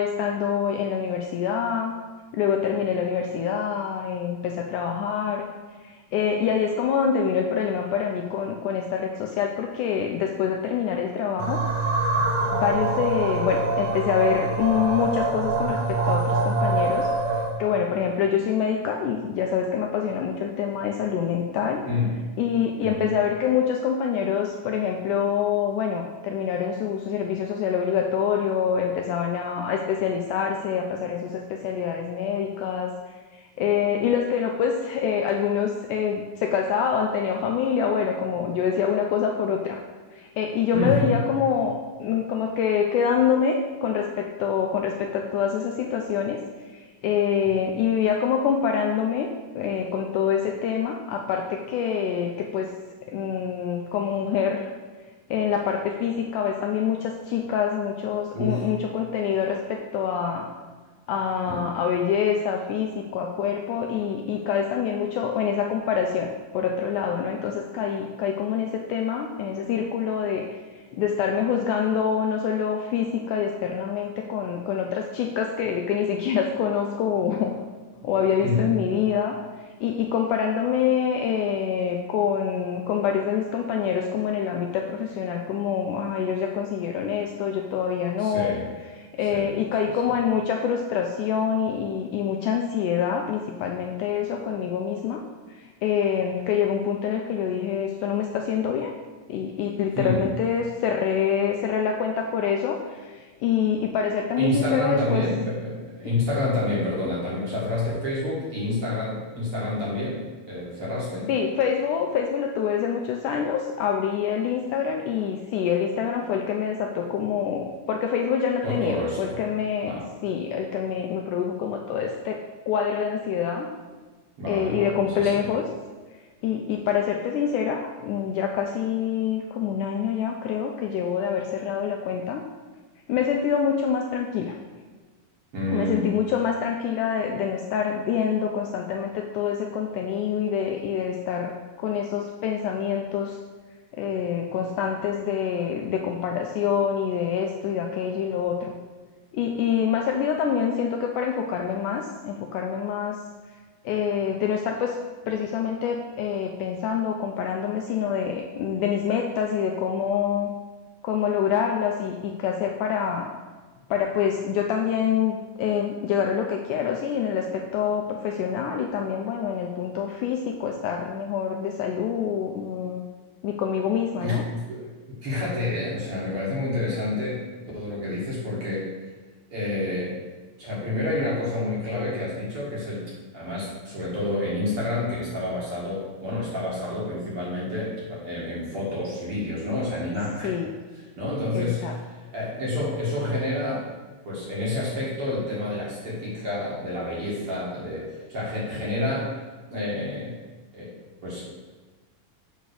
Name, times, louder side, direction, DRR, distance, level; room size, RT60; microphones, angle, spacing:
voice 1, 0.0-2.0 2.3-5.5 5.8-11.9 12.5-17.1 17.6-21.8 22.4-33.0 33.3-39.8 40.1-49.3 49.6-52.7 53.1-54.7 55.3-60.5 61.1-77.5 78.0-88.6 89.0-95.2 95.5-98.9 99.3-105.2 111.3-120.0 120.2-122.4 122.7-123.7 124.5-125.6 126.4-132.4 133.1-134.6 135.7-143.4 143.9-148.8 149.3-153.2 153.9-155.0 155.3-160.5 161.0-163.3 163.9-173.0 173.4-174.4 190.4-190.7 191.5-192.0, left 8 dB, 80° left, 2 dB, 1.9 m, -26 dB
sound 1, 11.4-17.6, right 3 dB, 75° right, 2.5 m, -25 dB
voice 2, 40.7-41.2 47.5-47.6 58.3-58.7 61.5-61.6 78.4-78.6 88.2-88.6 89.2-89.5 100.0-100.3 104.4-111.3 118.6-119.4 119.8-120.0 124.4-125.4 135.5-136.1 174.2-174.8 175.2-177.4 177.7-178.9 179.5-180.2 180.6-190.6 190.9-193.8 194.2-200.4 200.7-200.9 201.2-201.4, left 2 dB, 45° right, -6 dB, 2.4 m, -28 dB
7.9 x 4.0 x 6.4 m, 1.3 s
omnidirectional pair, 4.0 m